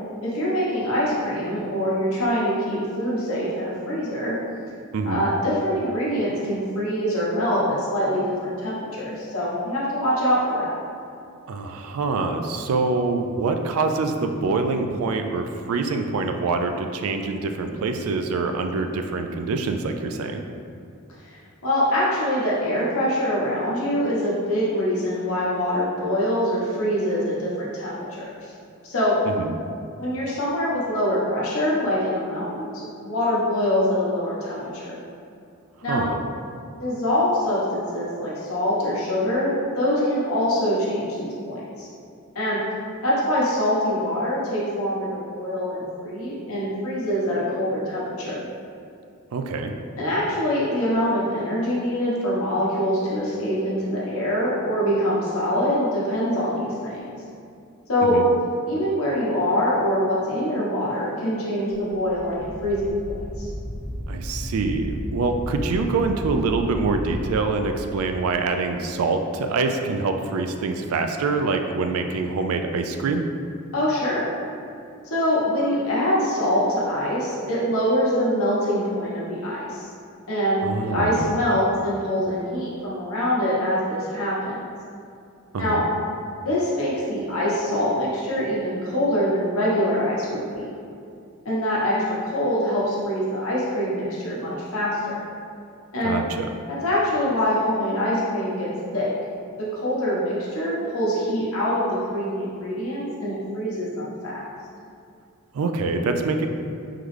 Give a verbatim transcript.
If you're making ice cream or you're trying to keep food safe in a freezer, hmm uh, different ingredients can freeze or melt at slightly different temperatures, so you have to watch out for it. Uh-huh. So, what causes the boiling point or freezing point of water to change in different places or under different conditions, like you're saying? Well, actually, the air pressure around you is a big reason why water boils or freezes at different temperatures. So, hmm when you're somewhere with lower pressure, like in the mountains, water boils at a lower temperature. Now, Huh. dissolved substances like salt or sugar, those can also change these points. And that's why salty water takes longer to boil and free and freezes at a colder temperature. Okay. And actually, the amount of energy needed for molecules to escape into the air or become solid depends on these things. So, hmm even where you are or what's in your water can change the boiling and freezing points. I see. Well, could you go into a little bit more detail and explain why adding salt to ice can help freeze things faster, like when making homemade ice cream? Oh, sure. So, when you add salt to ice, it lowers the melting point of the ice. And the ice Oh. melts and pulls in heat from around it as this happens. Now, Uh-huh. this makes the ice salt mixture even colder than regular ice would be. And that extra cold helps freeze the ice cream mixture much faster. And Gotcha. that's actually why homemade ice cream gets thick. The colder mixture pulls heat out of the creamy ingredients and it freezes them fast. Okay, that's making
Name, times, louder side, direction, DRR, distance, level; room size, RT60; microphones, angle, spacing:
voice 1, 0.2-4.4 5.0-10.7 21.6-28.5 28.8-29.2 30.0-34.9 35.8-36.0 36.8-41.9 42.3-42.6 43.0-48.4 50.0-57.1 57.9-58.2 58.6-63.5 73.7-74.3 75.0-79.9 80.3-84.6 85.6-85.8 86.4-90.7 91.4-95.2 95.9-96.2 96.7-99.1 99.6-104.4, equal, 75° left, -6 dB, 1.1 m, -24 dB
voice 2, 4.9-5.3 11.5-20.4 29.3-29.5 35.9-36.2 49.3-49.7 58.1-58.2 64.1-73.2 80.6-81.3 85.5-85.8 96.0-96.5 105.5-106.5, right 3 dB, 75° right, 5 dB, 0.3 m, -25 dB
Wind, 61.7-68.1, equal, 20° left, 0.5 m, -33 dB
3.8 x 3.0 x 3.2 m, 2.5 s
head